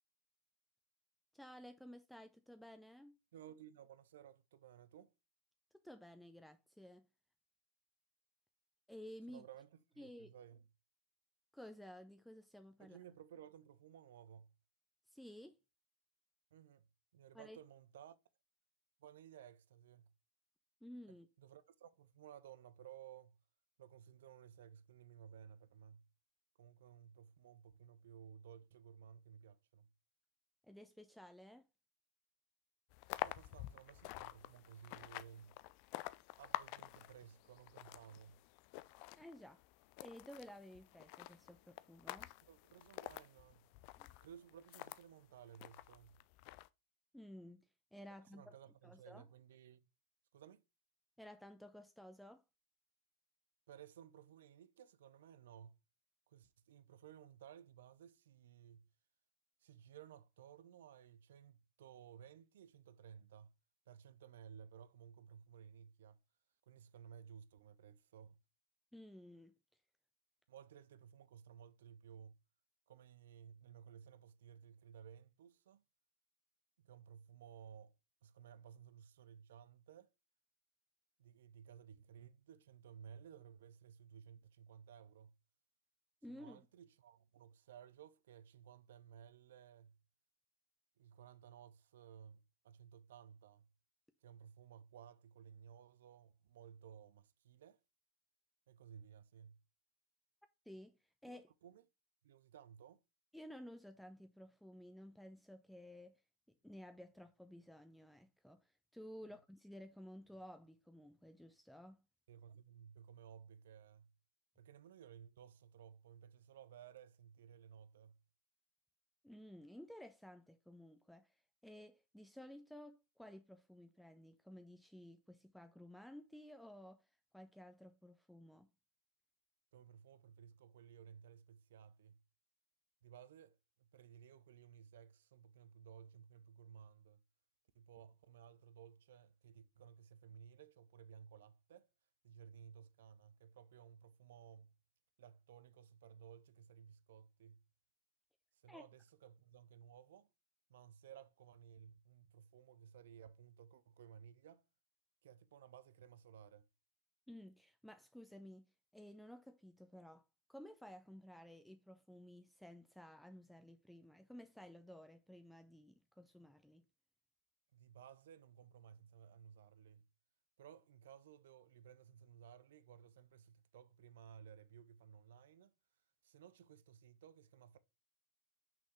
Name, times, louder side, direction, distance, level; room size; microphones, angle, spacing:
voice 1, 1.3-3.1 5.8-7.1 8.9-9.4 10.0-10.3 11.5-13.0 15.1-15.6 17.3-17.6 20.8-21.3 30.7-31.6 39.1-39.6 40.0-42.3 44.0-44.1 47.1-47.7 47.9-48.6 48.8-49.2 51.2-52.4 68.9-69.5 86.2-86.7 100.7-100.9 101.2-101.5 103.3-106.2 106.6-108.7 108.9-112.0 119.2-121.3 121.6-127.0 127.3-128.7 148.7-148.8 157.3-158.7 158.9-160.2 160.5-166.8, equal, ahead, 0.7 m, -55 dB
voice 2, 3.3-5.1 9.3-10.7 12.8-14.5 16.5-18.2 19.0-20.1 21.1-23.4 23.8-26.1 26.6-29.9 33.1-35.6 36.4-38.4 42.5-43.7 44.2-46.2 48.3-49.9 50.3-50.6 53.7-55.8 56.3-58.9 59.6-63.5 63.9-66.2 66.7-68.4 70.5-72.4 72.9-75.8 76.8-78.0 78.2-80.1 81.2-85.4 86.3-90.0 91.0-93.7 94.2-97.8 98.7-99.6 101.3-101.8 102.2-103.0 109.2-109.3 112.3-114.1 114.6-118.2 129.7-132.2 133.0-137.2 137.7-141.9 142.2-144.7 145.2-147.6 148.5-150.3 150.7-154.7 155.2-156.7 167.7-170.1 170.6-175.7 176.2-177.8, right 8 dB, 60° right, 0.6 m, -58 dB
Forest Walk, 32.9-45.0 45.5-46.7, left 18 dB, 45° left, 0.4 m, -49 dB
6.1 x 5.9 x 3.2 m
figure-of-eight pair, 90°, 0 cm